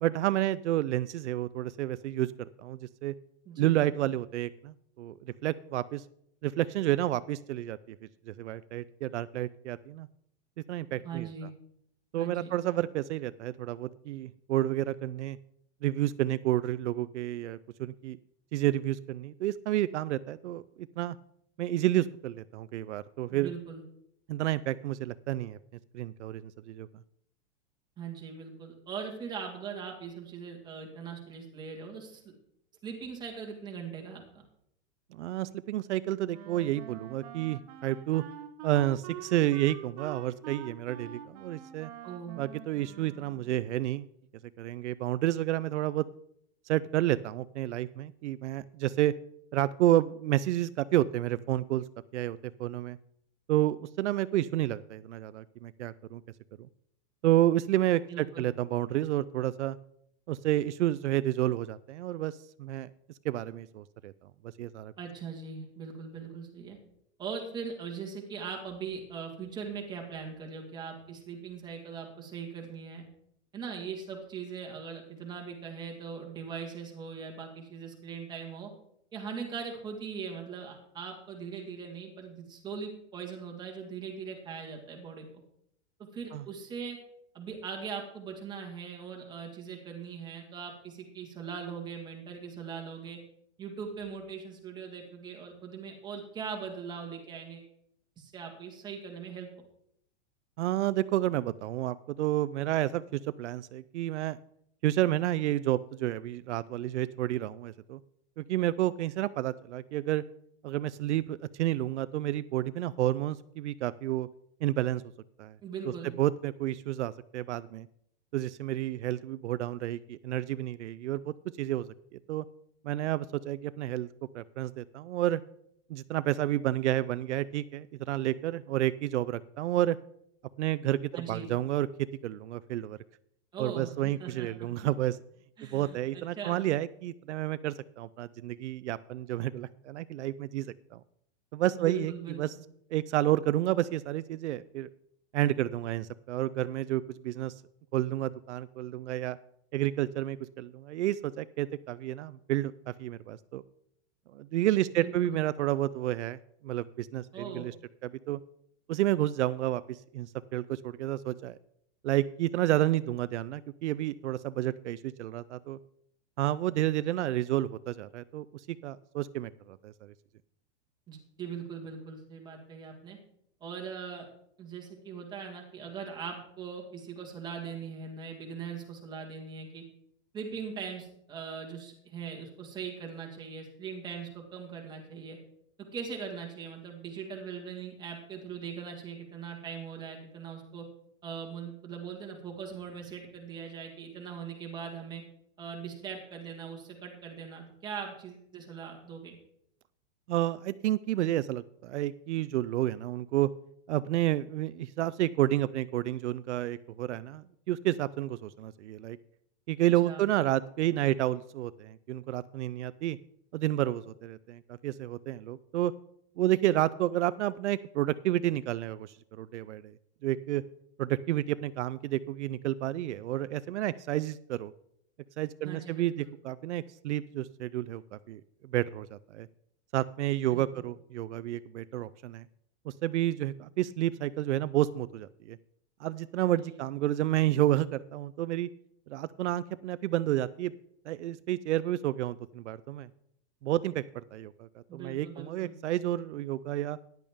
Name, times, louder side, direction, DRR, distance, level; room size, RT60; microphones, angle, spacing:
voice 1, 0.0-3.1 3.6-5.1 5.4-6.0 6.4-8.0 8.3-10.1 10.7-11.3 12.1-15.4 15.8-18.2 18.5-21.2 21.6-23.5 24.3-25.6 25.9-26.9 35.1-38.2 38.6-41.9 42.4-44.1 44.6-46.0 46.7-49.2 49.5-51.8 52.1-53.0 53.5-56.2 57.2-59.8 60.3-62.9 63.2-64.1 64.6-64.9 86.3-86.4 100.6-104.4 104.8-108.0 108.4-110.2 110.6-114.3 114.6-115.0 115.4-115.6 116.2-117.9 118.3-121.9 122.1-122.4 122.8-124.1 124.3-125.4 125.9-130.0 130.6-131.0 131.3-131.9 132.2-133.0 133.6-135.2 135.7-141.0 141.5-142.1 142.4-142.5 142.9-144.9 145.3-147.5 147.9-149.4 149.7-152.7 153.0-153.6 154.3-156.4 156.6-157.7 158.0-158.4 158.9-161.6 162.0-165.8 166.4-168.5 168.8-170.1 200.3-203.5 203.9-209.2 209.7-213.2 213.5-215.9 216.4-220.0 220.2-220.6 221.0-224.7 225.4-229.5 229.9-232.4 232.9-235.6 236.0-238.7 239.1-240.7 241.1-243.1 243.6-244.0 244.3-247.0, right 14 dB, 75° right, 16 dB, 0.5 m, -30 dB
voice 2, 3.4-4.1 11.0-11.5 12.2-12.5 23.3-23.8 28.0-32.2 32.8-34.4 42.0-42.4 58.1-58.5 65.0-66.8 67.2-73.0 73.5-78.7 79.1-85.3 86.1-87.0 87.3-93.2 93.6-97.7 98.2-99.5 115.6-116.1 131.1-131.5 133.5-134.9 135.6-136.6 141.7-142.6 154.9-155.4 157.3-157.7 171.1-173.2 173.6-174.2 174.6-179.8 180.3-185.4 185.9-190.8 191.2-195.2 195.6-199.4 210.0-210.3 225.6-226.3 230.5-230.8 236.6-236.8 244.9-245.7, right 6 dB, 10° right, 1 dB, 1.7 m, -40 dB
Wind instrument woodwind instrument, 36.3-43.7, right 10 dB, 35° right, 1.1 m, -46 dB
13.5 x 10.5 x 3.6 m, 0.73 s
supercardioid pair, 170°, 35 cm